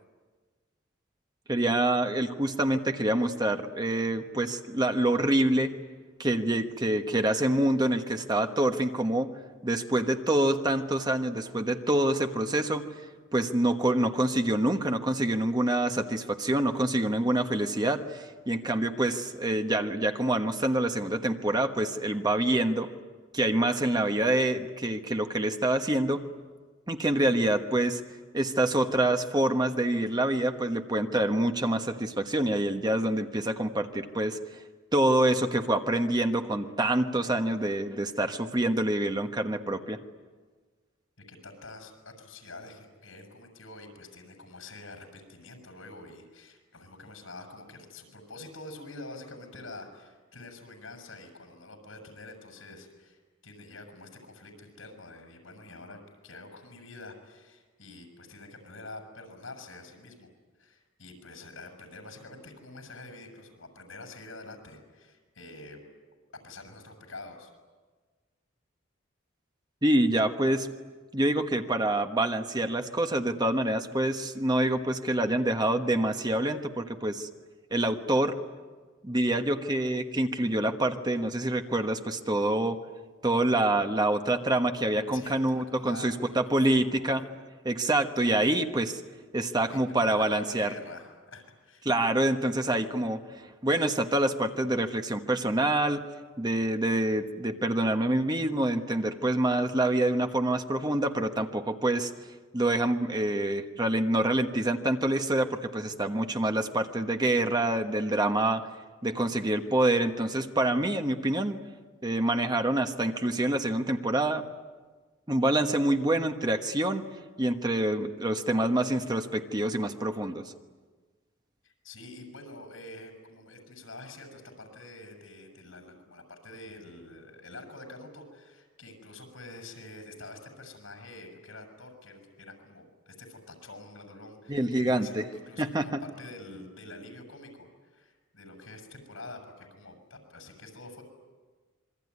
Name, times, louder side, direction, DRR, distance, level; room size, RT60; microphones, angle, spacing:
voice 1, 1.5-5.7 6.2-9.3 9.6-12.8 13.3-22.9 23.3-26.2 26.9-28.0 28.3-34.4 34.9-40.0 69.8-70.7 71.1-77.3 77.7-78.3 79.0-82.8 83.2-87.2 87.6-89.0 89.3-90.7 91.8-96.0 96.4-102.1 102.5-108.7 109.0-111.6 112.0-114.5 115.3-117.0 117.4-120.4 134.5-135.2 135.6-136.0, right 1 dB, 20° right, 6 dB, 1.3 m, -26 dB
voice 2, 41.3-60.3 60.6-65.8 66.4-67.5 82.4-82.5 85.1-87.1 89.7-91.9 121.6-141.0, left 2 dB, 90° left, 5 dB, 6.9 m, -47 dB
26.5 x 23.0 x 9.7 m, 1.4 s
head